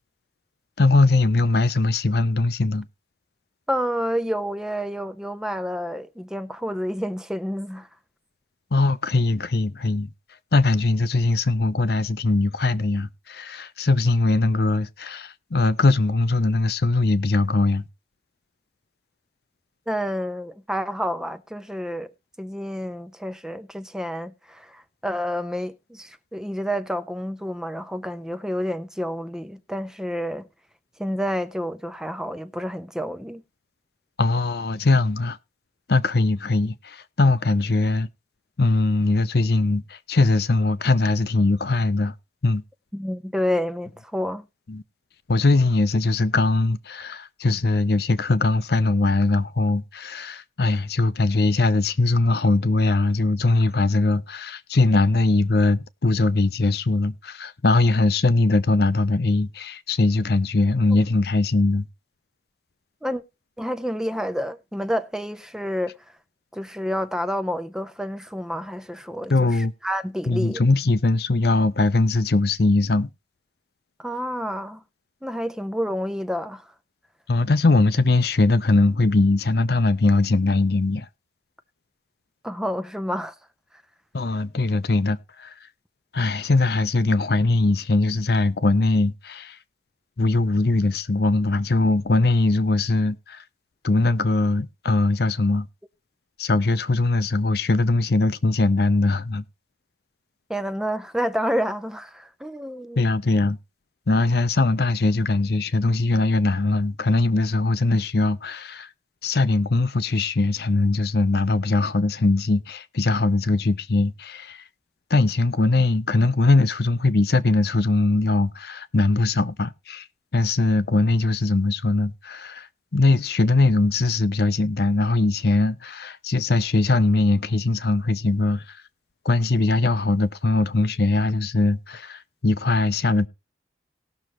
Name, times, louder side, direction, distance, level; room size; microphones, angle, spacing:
voice 1, 0.8-2.8 8.7-10.1 10.5-17.8 34.2-35.4 35.9-38.1 38.6-42.1 42.4-42.6 44.7-44.8 45.3-61.9 69.3-69.7 70.3-73.1 77.3-81.1 84.1-85.5 86.1-89.6 90.2-93.4 93.8-95.7 96.4-99.4 103.0-103.6 104.1-108.9 109.2-114.6 115.1-120.0 120.3-122.7 122.9-128.6 129.2-133.3, left 2 dB, 55° left, 0.6 m, -21 dB
voice 2, 3.7-7.9 19.9-22.1 22.4-30.5 31.0-33.4 42.9-44.4 60.9-61.0 63.0-63.2 63.6-66.2 66.5-70.6 74.0-74.8 75.2-76.7 82.4-83.3 100.5-103.1, equal, 5° right, 0.4 m, -29 dB
18.5 x 6.4 x 3.0 m
head